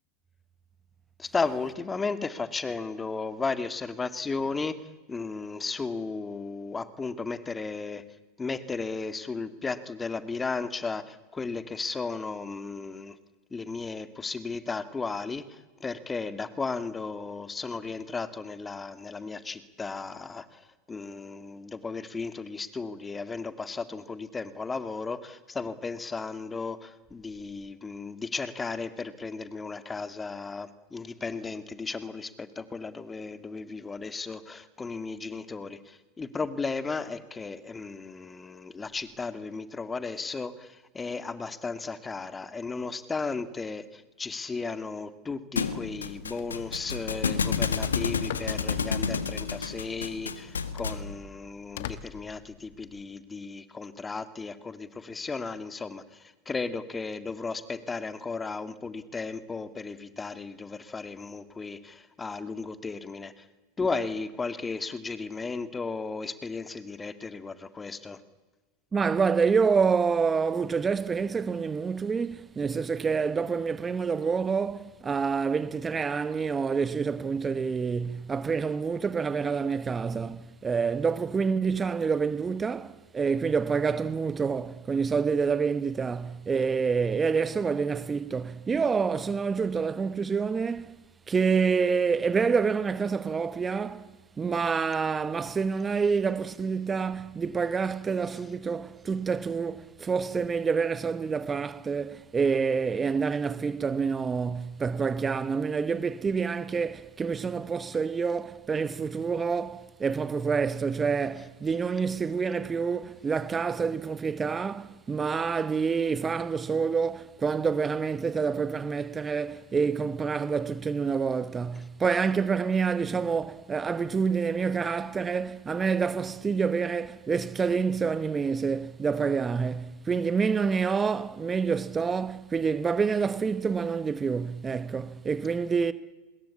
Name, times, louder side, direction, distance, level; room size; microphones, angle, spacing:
voice 1, 1.2-4.8 5.1-8.0 8.4-13.1 13.5-15.4 15.8-20.4 20.9-35.8 36.2-40.7 40.9-56.0 56.5-63.3 63.8-68.2, left 4 dB, 15° left, 2.1 m, -35 dB
Thump thud, 45.6-51.1, left 6 dB, 90° left, 1.7 m, -30 dB
Telephone, 46.0-53.0, left 11 dB, 70° left, 1.7 m, -45 dB
voice 2, 68.9-90.9 91.3-94.1 94.4-135.9, right 5 dB, 20° right, 1.0 m, -27 dB
24.5 x 21.0 x 8.5 m
hypercardioid pair, 95°, 0 cm